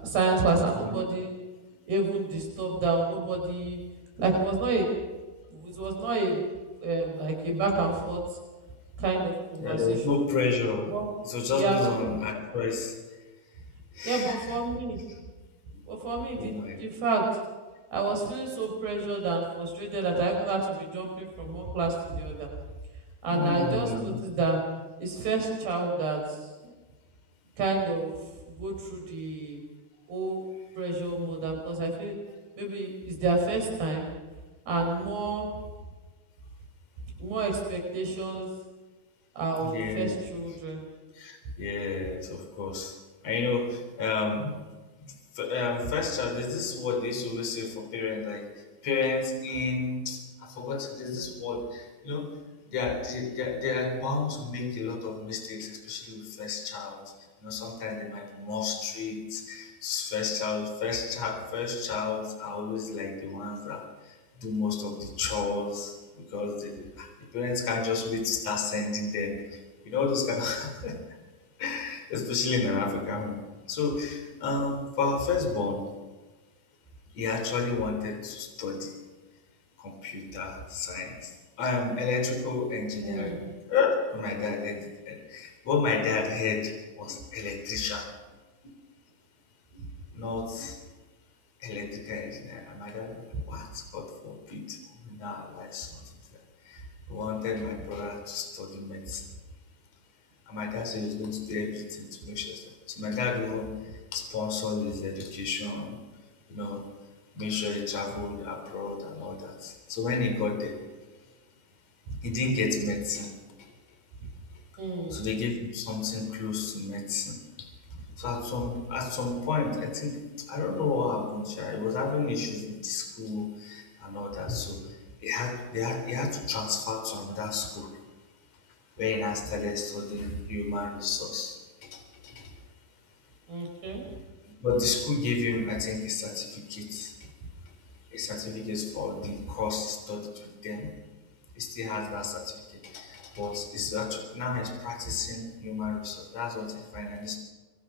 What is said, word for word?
science class and nobody even disturbed down, nobody, like it was not a, it was not a, um, like a back and forth kind of conversation. Yeah, there's no pressure, well, so just yeah. on my price. Yeah, but for me, but for me, the, in fact, I was feeling so pressured and frustrated that I had to be jumping from one class to the other. And mm-hmm. I just noticed that it's first child that kind of go through the whole pressure mode, because I feel maybe it's their first time and more more expectations are on yeah. first children. Yes, of course. I know um, f- um first child, there's this word they used to always say for parents, like parents in I forgot there's this word, you know, they are they, they, are, they are bound to make a lot of mistakes, especially with first child. You know, sometimes they might be more strict. First child, first child, first child are always like the ones that do most of the chores because the, the parents can't just wait to start sending them. You know, those kind of, especially in Africa. So, um, for our firstborn, he actually wanted to study computer science. I am electrical engineering. My dad had, what my dad had was electrician, not electrical engineer. And my dad, what? God forbid, now life something like he wanted my brother to study medicine. And my dad said he was going to do everything to make sure. So my dad will sponsor his education, you know, make sure he traveled abroad and all that. So when he got there, he didn't get medicine. Mm. So they gave him something close to medicine. So at some at some point, I think, I don't know what happened, he was having issues with the school and all that. So he had, they had, he had to transfer to another school where he now started studying human resource. Okay. But the school gave him, I think, a certificate. A certificate for the course he studied with them. He still has that certificate. But it's actually, now he's practicing human resource. That's what he finally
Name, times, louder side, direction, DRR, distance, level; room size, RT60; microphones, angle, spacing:
voice 1, 0.0-1.3 1.9-3.8 4.2-4.9 5.5-6.4 6.8-8.2 9.0-10.0 10.9-11.1 11.5-12.2 14.0-15.0 15.9-16.5 16.8-17.3 17.9-22.5 23.2-24.6 25.0-26.4 27.6-28.1 28.5-29.6 30.1-30.4 30.8-32.2 32.6-34.1 34.7-35.5 37.2-38.5 39.4-40.9 83.0-83.5 112.1-112.2 114.8-115.2 133.5-134.1, right 3 dB, 85° right, 2 dB, 7.1 m, -29 dB
voice 2, 9.6-10.9 11.2-13.0 13.9-14.6 15.1-15.2 15.7-15.9 16.3-16.8 23.3-24.2 39.6-40.2 40.5-40.6 41.1-43.0 43.2-44.7 45.0-52.4 52.7-57.1 57.4-71.0 71.6-73.4 73.7-75.9 77.1-79.0 79.8-83.4 83.7-88.1 88.6-88.7 89.7-89.8 90.1-90.8 91.6-99.3 100.5-106.0 106.5-106.9 107.3-110.8 112.2-113.7 115.1-117.7 118.2-128.0 129.0-132.5 134.4-137.3 138.1-141.0 141.5-147.4, left 4 dB, 40° left, 5 dB, 4.7 m, -32 dB
27.5 x 26.0 x 6.2 m, 1.2 s
omnidirectional pair, 4.6 m